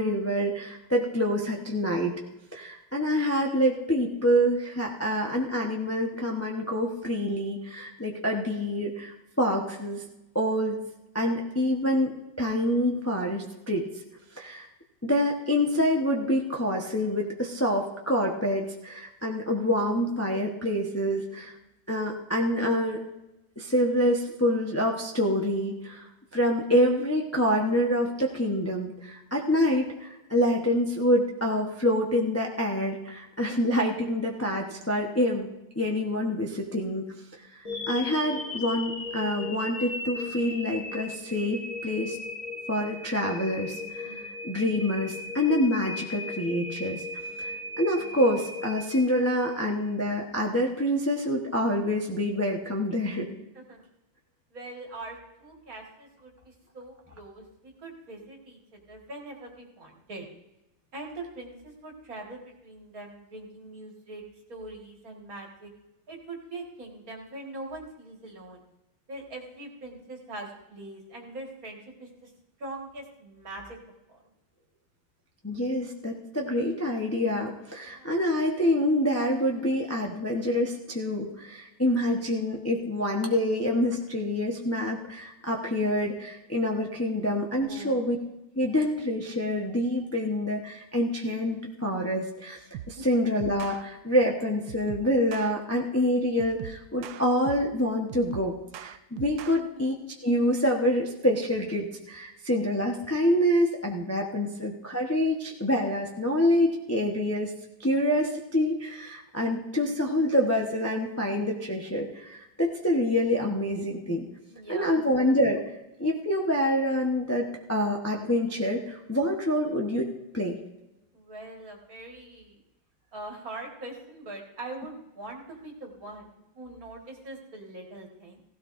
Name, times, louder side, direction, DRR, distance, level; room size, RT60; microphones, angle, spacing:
voice 1, 0.0-2.1 2.5-10.0 10.3-10.8 11.1-13.9 14.3-14.7 15.0-21.5 21.9-23.0 23.6-35.5 35.8-37.1 37.9-42.2 42.7-47.0 47.4-53.3 75.4-88.2 88.5-92.6 92.9-99.9 100.2-107.5 107.8-114.3 114.7-115.6 116.0-120.6, equal, 20° left, -1 dB, 0.3 m, -26 dB
sound 1, 37.6-49.8, left 3 dB, 50° left, 1.6 m, -37 dB
voice 2, 44.0-44.5 53.5-53.8 54.5-60.3 60.9-65.7 66.1-68.6 69.1-72.3 72.6-73.8 74.1-74.3 77.8-78.1 87.6-88.0 93.0-93.1 99.6-99.7 114.5-114.9 121.1-122.6 123.1-128.4, right 2 dB, 45° right, 0 dB, 2.1 m, -42 dB
sound 2, 92.7-93.0 93.4-93.8 94.7-95.5 96.4-97.8 98.1-99.6, right 10 dB, 80° right, 0.9 m, -41 dB
16.5 x 15.5 x 2.6 m, 0.96 s
omnidirectional pair, 2.3 m